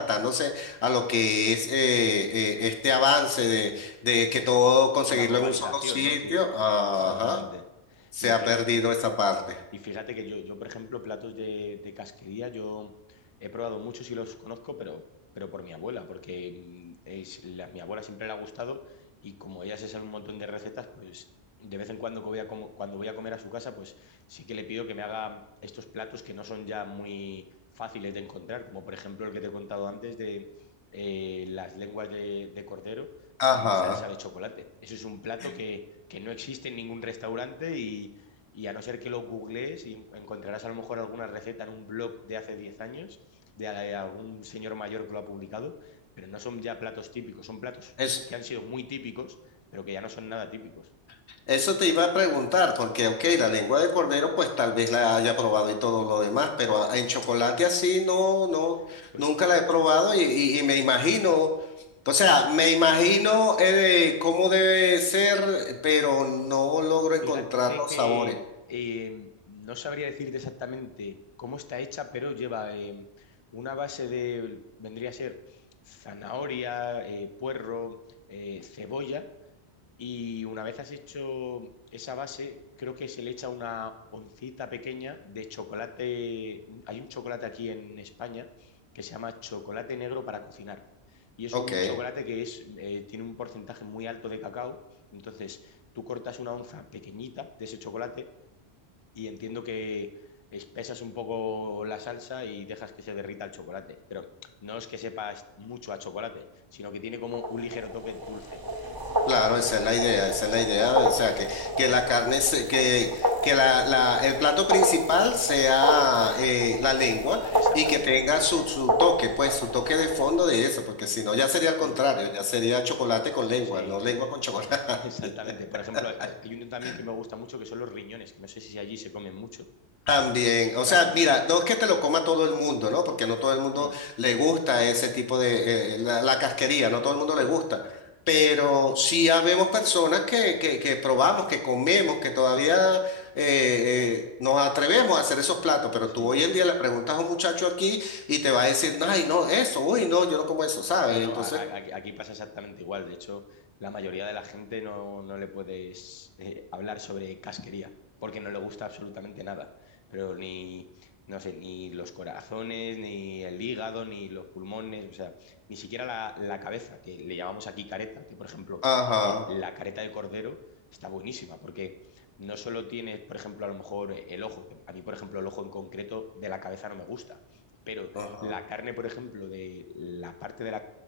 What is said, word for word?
adaptándose a lo que es eh, eh, este avance de, de que todo La conseguirlo en un solo globalización, ¿no? sitio, ajá, Totalmente. se Y ha fíjate, perdido esa parte. y fíjate que yo, yo por ejemplo, platos de, de casquería, yo he probado muchos y los conozco, pero, pero por mi abuela, porque mm, es, la- mi abuela siempre le ha gustado y como ella se sabe un montón de recetas, pues de vez en cuando que voy a como- cuando voy a comer a su casa, pues sí que le pido que me haga estos platos que no son ya muy fáciles de encontrar, como por ejemplo el que te he contado antes de eh, las lenguas de, de cordero en salsa de Ajá. chocolate. Eso es un plato que, que no existe en ningún restaurante y, y a no ser que lo googlees y encontrarás a lo mejor alguna receta en un blog de hace diez años de algún señor mayor que lo ha publicado, pero no son ya platos típicos, son platos que Es, han sido muy típicos, pero que ya no son nada típicos. Eso te iba a preguntar, porque, ok, la lengua de cordero, pues tal vez la haya probado y todo lo demás, pero en chocolate así no, no, Pues nunca la he probado y, y- y me imagino, o sea, me imagino eh, cómo debe ser, pero no logro encontrar fíjate los sabores. que eh, no sabría decirte exactamente cómo está hecha, pero lleva eh, una base de, vendría a ser zanahoria, eh, puerro, eh, cebolla, y una vez has hecho esa base, creo que se le echa una oncita pequeña de chocolate. Hay un chocolate aquí en España que se llama chocolate negro para cocinar. Y es Ok, un chocolate que es, eh, tiene un porcentaje muy alto de cacao. Entonces, tú cortas una onza pequeñita de ese chocolate y entiendo que espesas un poco la salsa y dejas que se derrita el chocolate. Pero no es que sepas mucho a chocolate, sino que tiene como un ligero toque dulce. claro, esa es la idea, esa es la idea, o sea, que, que la carne, se- que, que la, la- el plato principal sea eh, la lengua y que Exactamente. tenga su, su toque, pues su toque de fondo de eso, porque si no ya sería al contrario, ya sería chocolate con lengua, no Sí, lengua con chocolate. exactamente. Por ejemplo, hay uno también que me gusta mucho que son los riñones, que no sé si allí se comen mucho. También, o sea, mira, no es que te lo coma todo el mundo, ¿no? Porque no todo el mundo Mm. le gusta ese tipo de, eh, la, la casquería, no todo el mundo le gusta. Pero sí habemos personas que, que, que probamos, que comemos, que todavía eh, eh, nos atrevemos a hacer esos platos. Pero tú Sí. hoy en día le preguntas a un muchacho aquí y te va a decir, ay, no, eso, uy, no, yo no como eso, ¿sabes? No, no, a- Entonces, a- aquí aquí pasa exactamente igual. De hecho, la mayoría de la gente no, no le puedes eh, hablar sobre casquería, porque no le gusta absolutamente nada. Pero ni, no sé, ni los corazones, ni el hígado, ni los pulmones, o sea, ni siquiera la, la cabeza, que le llamamos aquí careta, que por ejemplo, eh, ajá, la careta de cordero está buenísima, porque no solo tiene, por ejemplo, a lo mejor el ojo, que a mí, por ejemplo, el ojo en concreto de la cabeza no me gusta, pero ajá. la carne, por ejemplo, de la parte de la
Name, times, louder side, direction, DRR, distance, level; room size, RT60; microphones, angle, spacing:
voice 1, 0.0-7.4 8.1-9.6 33.4-34.0 35.4-35.5 48.0-48.2 51.5-61.5 62.1-68.3 91.5-92.0 109.3-125.0 126.8-127.0 130.1-137.6 138.3-151.6 168.8-169.4 178.2-178.3, left 5 dB, 70° left, 7 dB, 1.2 m, -24 dB
voice 2, 5.1-6.4 6.9-7.6 7.9-8.6 9.8-15.0 15.3-18.8 19.2-21.2 21.6-27.4 27.8-30.4 30.9-33.1 33.5-35.8 36.1-38.1 38.5-43.2 43.6-47.9 48.3-49.4 49.7-50.9 59.1-59.3 67.2-68.4 68.7-73.3 73.5-75.6 75.9-78.0 78.3-79.3 80.0-90.8 91.4-94.8 95.1-98.3 99.2-100.1 100.5-103.8 104.1-104.2 104.6-106.4 106.7-108.6 117.5-118.2 121.8-122.0 123.1-123.2 123.6-124.0 124.7-129.7 130.9-131.1 133.7-133.9 137.4-137.5 146.1-146.3 151.1-157.9 158.2-168.8 169.2-170.6 171.0-171.9 172.2-177.4 177.9-180.8, left 6 dB, 50° left, 9 dB, 0.3 m, -37 dB
sound 1, 107.3-120.4, equal, 20° right, 0.8 m, -29 dB
7.3 x 5.5 x 6.3 m, 0.96 s
omnidirectional pair, 1.2 m